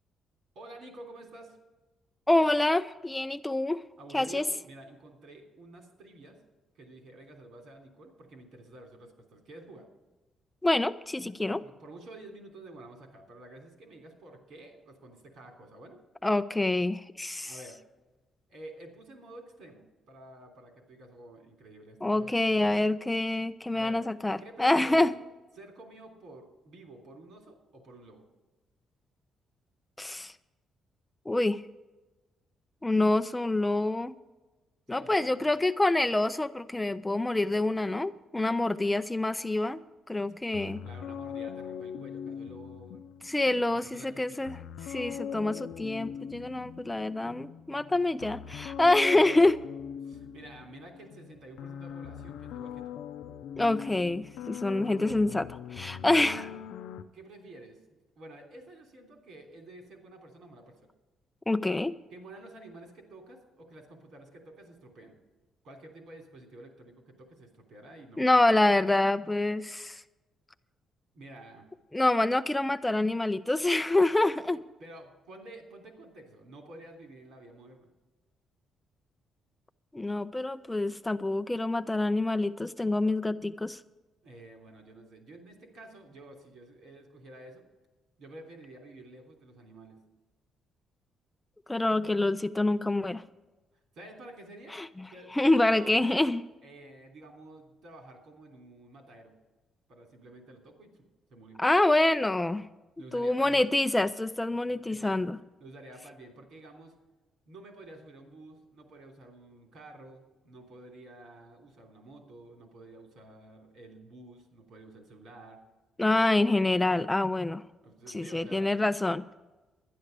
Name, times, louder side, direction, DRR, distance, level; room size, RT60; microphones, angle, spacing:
voice 1, 0.5-1.6 4.0-6.4 6.7-9.9 11.2-16.0 17.4-17.8 18.5-22.6 23.7-24.0 24.4-25.1 25.5-28.2 34.9-35.4 40.5-43.0 43.6-44.5 50.0-52.9 57.1-57.8 58.1-60.7 62.1-65.1 65.6-68.6 71.1-71.7 74.8-77.9 84.2-87.6 88.2-90.0 93.9-94.8 95.1-96.3 96.6-99.3 99.9-101.6 103.0-103.7 104.5-105.3 105.6-106.9 107.5-115.6 116.1-116.3 117.8-118.7, right 2 dB, 75° right, 3 dB, 3.2 m, -50 dB
voice 2, 2.3-3.8 4.1-4.4 10.6-11.6 16.2-17.5 22.0-25.1 30.0-30.3 31.3-31.6 32.8-34.1 34.9-39.8 40.1-40.8 43.2-44.6 44.9-49.6 53.6-56.5 61.5-61.9 68.2-70.0 71.9-74.6 79.9-83.8 91.7-93.2 94.7-94.9 95.4-96.4 101.6-102.7 103.1-105.4 116.0-117.6 118.1-119.2, left 2 dB, 15° left, 11 dB, 0.4 m, -26 dB
sound 1, 40.5-57.0, left 8 dB, 85° left, 0.5 m, -42 dB
12.0 x 10.0 x 6.6 m, 1.1 s
cardioid pair, 90°, 0 cm